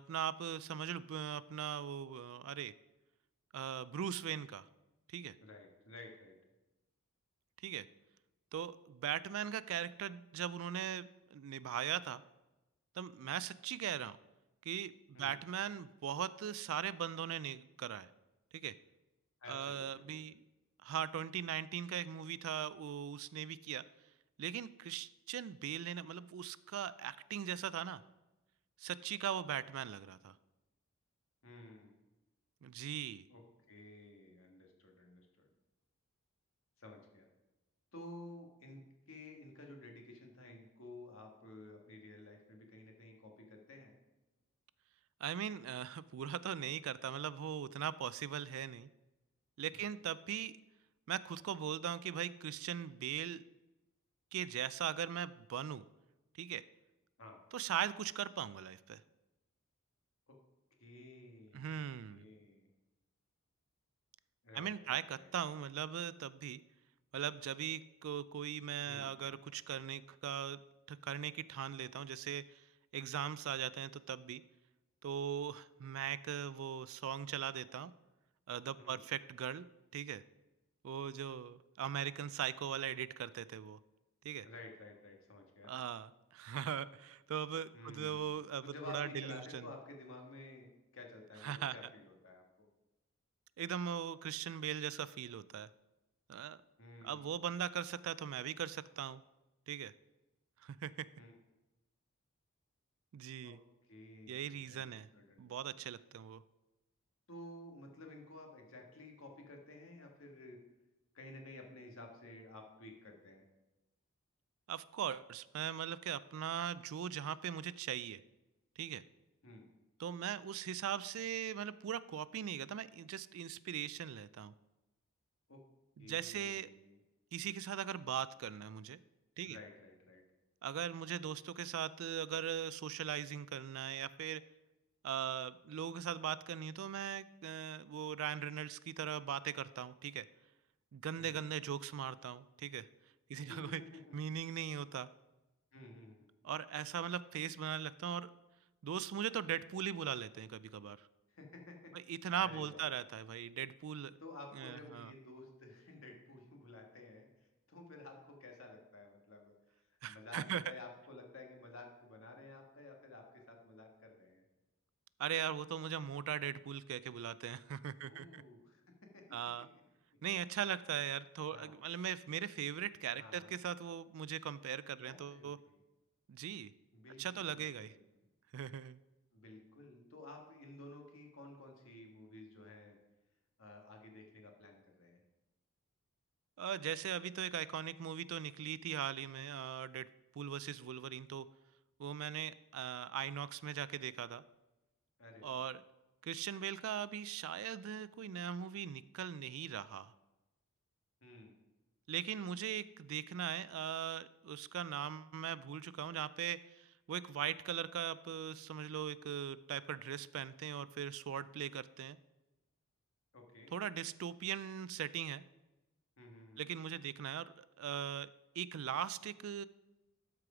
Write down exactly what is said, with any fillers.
अपना आप समझ लो प अपना वो अ, अरे अ, ब्रूस वेन का, ठीक है? Right, right, right. ठीक है? तो बैटमैन का कैरेक्टर जब उन्होंने निभाया था, तब मैं सच्ची कह रहा हूँ कि हुँ, बैटमैन बहुत सारे बंदों ने नहीं करा है, ठीक है? अ, एब्सोल्युटली। अभी हाँ, ट्वेंटी नाइनटीन का एक मूवी था वो उसने भी किया, लेकिन क्रिश्चियन बेल ने ना मतलब उसका एक्टिंग जैसा था ना, सच्ची का वो बैटमैन लग रहा था। हुँ, जी। ओके, अंडरस्टूड, अंडरस्टूड, समझ गया। तो इनके इनका जो डेडिकेशन था, इनको आप अ, अपनी रियल लाइफ़ में भी कहीं न कहीं कॉपी करते हैं? आई मीन अ, पूरा तो नहीं करता मतलब वो उतना पॉसिबल है नहीं। लेकिन हुँ, तब भी मैं खुद को बोलता हूँ कि भाई क्रिश्चियन बेल के जैसा अगर मैं बनूँ, ठीक है? हाँ, तो शायद कुछ कर पाऊँगा लाइफ़ पे। Okay, okay, hmm. I mean right, try right, करता राइट। हूँ मतलब तब भी मतलब जब भी को कोई मैं हुँ, अगर कुछ करने का ठ करने की ठान लेता हूँ, जैसे एग्ज़ाम्स आ जाते हैं तो तब भी, तो मैं एक वो सॉन्ग चला देता हूँ अ, द हुँ, परफेक्ट गर्ल, ठीक है? वो जो अमेरिकन साइको वाला एडिट करते थे वो, ठीक है? राइट, राइट, राइट, समझ गया। हाँ। तो अब खुद वो हुँ, तो अब जब आप थोड़ा ये चलाते हैं तो डिल्यूज़न आपके दिमाग में क्या चलता है? मतलब क्या फ़ील होता है आपको? एकदम वो क्रिश्चियन बेल जैसा फ़ील होता है। अ, अब वो हुँ, बंदा कर सकता है तो मैं भी कर सकता हूँ, ठीक है? हुँ, जी, ओके, यही रीज़न है। अंडरस्टूड, बहुत अच्छे अंडरस्टूड। लगते हैं वो। तो मतलब इनको आप एग्ज़ैक्टली कॉपी करते हैं या फिर कहीं न कहीं अपने हिसाब से आप ट्वीक करते हैं? ऑफ़ कोर्स मैं मतलब कि अपना जो जहाँ पे मुझे चाहिए, ठीक है? हुँ, तो मैं उस हिसाब से मतलब पूरा कॉपी नहीं करता, मैं जस्ट इंस्पिरेशन लेता हूँ। ओके। जैसे किसी के साथ अगर बात करना है मुझे, ठीक है? Right, right, right. अगर मुझे दोस्तों के साथ अगर सोशलाइज़िंग करना है या फिर अ, लोगों के साथ बात करनी है तो मैं अ, वो रायन रेनॉल्ड्स की तरह बातें करता हूँ, ठीक है? हुँ, गंदे-गंदे जोक्स मारता हूँ, ठीक है? किसी का कोई मीनिंग नहीं होता हुँ, हुँ, हुँ। और ऐसा मतलब फेस बनाने लगता हूँ और दोस्त मुझे तो डेडपूल ही बुला लेते हैं कभी-कभार। भाई इतना अरे बोलता वाह! रहता है भाई डेडपूल तो अ, आपको जब हाँ। ये दोस्त डेडपूल बुलाते हैं, तो फिर आपको कैसा लगता है? मतलब मज़ाक के बजाय आपको लगता है कि मज़ाक बना रहे हैं आपका या फिर आपके साथ मज़ाक कर रहे हैं? अरे यार वो तो मुझे मोटा डेडपूल कह के बुलाते हैं। ओह! हाँ, नहीं अच्छा लगता है यार थो अ, हाँ, मतलब मैं मेरे फ़ेवरेट हाँ, कैरेक्टर हाँ। के साथ वो मुझे कंपेयर कर रहे हैं तो एब्सोल्युटली। जी, अच्छा तो बिल्कुल, लगेगा ही। बिल्कुल। बिल्कुल, तो आप इन दोनों की कौन-कौन सी मूवीज़ जो हैं अ, आगे देखने का प्लान कर रहे हैं? अ, जैसे अभी तो एक आइकॉनिक मूवी तो निकली थी हाल ही में अ, डेडपूल वर्सेस वुल्वरीन तो वो मैंने अ, आइनॉक्स में जाके देखा था अरे वाह! और क्रिश्चियन बेल का अभी शायद कोई नया मूवी निकल नहीं रहा। हुँ, लेकिन मुझे एक देखना है अ, उसका नाम मैं भूल चुका हूँ जहाँ पे वो एक वाइट कलर का आप समझ लो एक टाइप का ड्रेस पहनते हैं और फिर स्वॉर्ड प्ले करते हैं। ओके। थोड़ा डिस्टोपियन सेटिंग है, हुँ, हुँ, हुँ। लेकिन मुझे देखना है और अ, एक लास्ट एक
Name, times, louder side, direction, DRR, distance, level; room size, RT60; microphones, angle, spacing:
voice 1, 0.0-2.7 3.5-4.7 5.1-5.4 7.6-7.9 8.5-12.2 13.0-14.2 14.7-18.1 18.5-18.8 19.5-20.4 20.8-23.8 24.4-28.0 28.8-30.3 32.6-33.3 45.2-48.9 49.6-50.5 51.1-53.4 54.3-55.8 56.4-56.6 57.5-59.0 61.5-62.3 64.6-66.6 67.1-70.6 70.9-72.6 72.9-74.4 75.0-77.9 78.5-79.7 79.9-80.2 80.8-83.8 84.2-84.5 85.7-89.7 91.4-91.7 93.6-95.7 96.3-96.6 97.0-99.2 99.7-99.9 100.6-101.1 103.1-103.6 104.3-105.1 105.4-106.4 114.7-118.2 118.8-119.0 120.0-124.5 126.0-126.7 127.3-129.0 129.4-129.6 130.6-134.4 135.0-140.3 140.9-142.9 143.3-143.8 144.1-145.1 146.4-148.3 148.8-151.1 151.9-154.1 154.6-155.1 160.0-160.6 165.2-168.4 169.3-169.7 170.2-175.6 176.3-176.7 177.2-177.9 178.5-179.0 186.6-190.1 190.3-191.5 192.0-194.4 195.4-195.8 196.2-200.1 202.1-212.2 213.7-215.4 216.6-218.3 218.6-219.7, right 9 dB, 70° right, 18 dB, 0.3 m, -40 dB
voice 2, 5.4-6.3 15.1-15.4 19.4-20.2 31.4-31.9 33.3-33.4 33.7-35.5 36.8-37.3 37.9-38.8 39.1-43.9 49.7-49.9 57.2-57.4 60.3-60.4 60.8-61.8 62.1-62.7 64.4-65.3 68.8-69.2 78.8-79.0 84.4-85.7 87.7-88.3 88.6-92.7 96.8-97.2 101.2-101.4 103.4-103.5 103.9-105.5 107.3-110.6 111.1-113.4 119.4-119.7 125.5-125.6 126.0-127.0 129.4-130.2 141.2-141.4 143.3-144.1 145.7-146.3 151.3-151.9 152.4-152.9 154.2-159.5 159.9-164.4 168.0-168.8 169.1-169.2 171.5-171.7 173.1-173.6 175.0-175.8 176.9-178.0 179.3-183.0 183.6-185.2 195.2-195.6 201.2-201.5 213.3-213.7 216.2-216.6, left 2 dB, 70° left, 2 dB, 1.6 m, -53 dB
12.5 x 4.8 x 4.9 m, 1.0 s
head